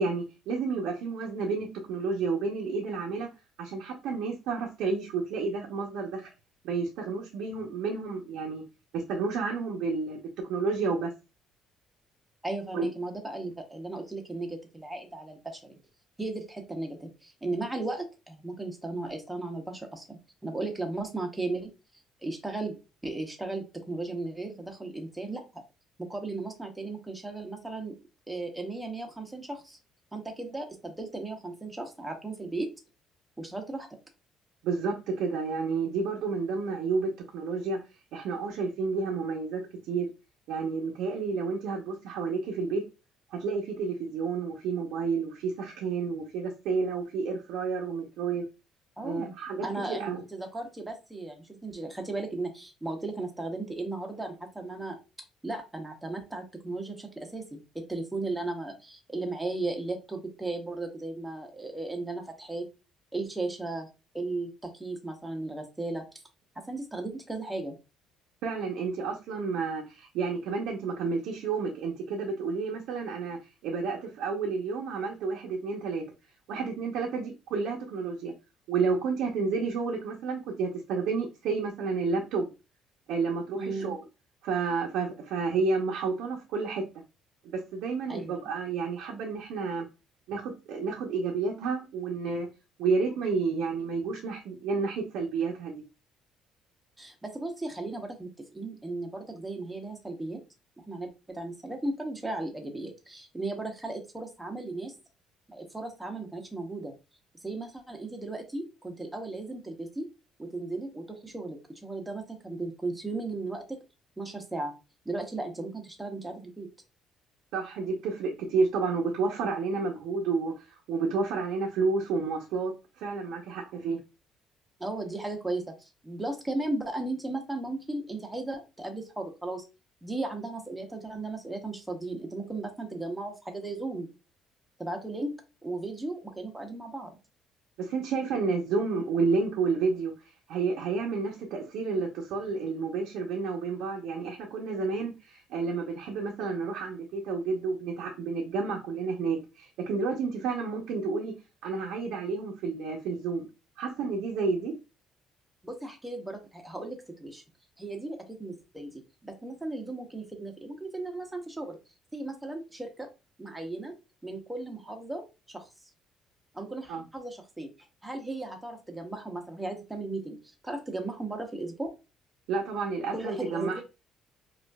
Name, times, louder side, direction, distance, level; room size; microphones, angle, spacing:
voice 1, 0.0-3.3 3.6-6.3 6.6-8.6 8.9-11.1 12.7-12.9 34.6-37.8 38.1-40.1 40.5-42.8 43.3-48.5 49.0-50.2 68.4-73.4 73.6-76.0 76.5-78.3 78.7-82.5 83.1-84.0 84.4-86.8 87.4-89.8 90.3-92.5 92.8-95.8 117.5-122.7 123.0-124.0 137.8-140.1 140.5-151.3 151.6-153.5 153.8-154.7 166.9-167.0 172.5-173.8, right 4 dB, 80° right, 0.7 m, -30 dB
voice 2, 12.4-15.8 16.2-21.7 22.2-22.8 23.0-25.6 26.0-27.9 28.3-29.8 30.1-32.7 33.4-33.9 49.0-49.3 49.6-55.0 55.4-62.7 63.1-63.9 64.1-66.0 66.7-67.7 83.5-83.9 88.1-88.4 97.0-100.4 100.8-101.1 101.3-104.9 105.5-106.9 107.4-110.1 110.4-113.6 114.2-114.7 115.1-116.7 124.8-129.6 130.0-134.1 134.8-135.3 135.6-137.1 155.6-157.4 157.8-161.8 162.1-163.1 163.4-163.9 164.2-165.7 166.5-167.7 168.0-170.4 170.6-171.9 173.1-173.8, right 2 dB, 5° right, 0.7 m, -36 dB
5.0 x 2.4 x 2.3 m
cardioid pair, 140°, 0 cm